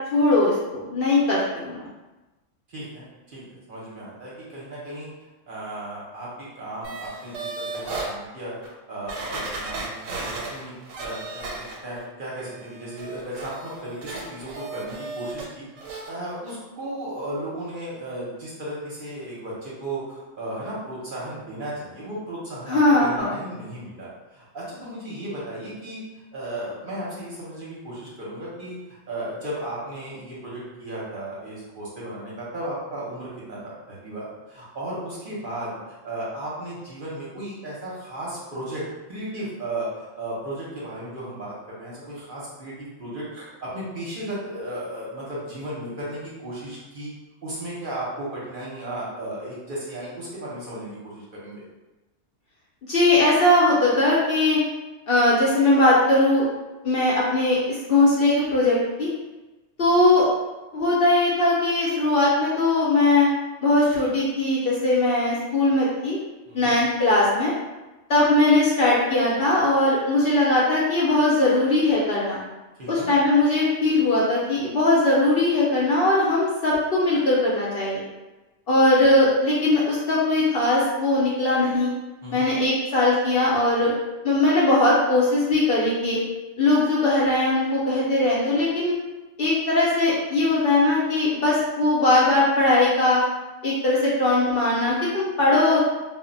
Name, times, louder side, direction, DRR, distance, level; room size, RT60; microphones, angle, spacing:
voice 1, 0.1-1.9 22.7-23.3 52.9-54.6 55.1-56.5 56.8-59.1 59.8-60.3 60.7-63.3 63.6-66.2 66.5-67.5 68.1-72.4 72.9-78.0 78.7-81.9 82.3-83.9 84.2-86.2 86.6-88.9 89.4-93.2 93.6-95.9, left 2 dB, 60° left, -5 dB, 0.7 m, -20 dB
voice 2, 2.7-3.4 3.7-5.1 5.5-10.7 11.0-26.0 26.3-28.8 29.1-38.8 39.1-47.1 47.4-51.6 66.5-66.8 72.8-73.1 82.2-82.4, right 1 dB, 50° right, -7 dB, 0.7 m, -35 dB
sound 1, 6.8-8.1 8.6-8.7 9.1-12.1 12.4-15.5 15.8-16.1 16.5-16.6, right 3 dB, 90° right, 1.0 m, -35 dB
2.1 x 2.0 x 3.8 m, 1.1 s
omnidirectional pair, 1.3 m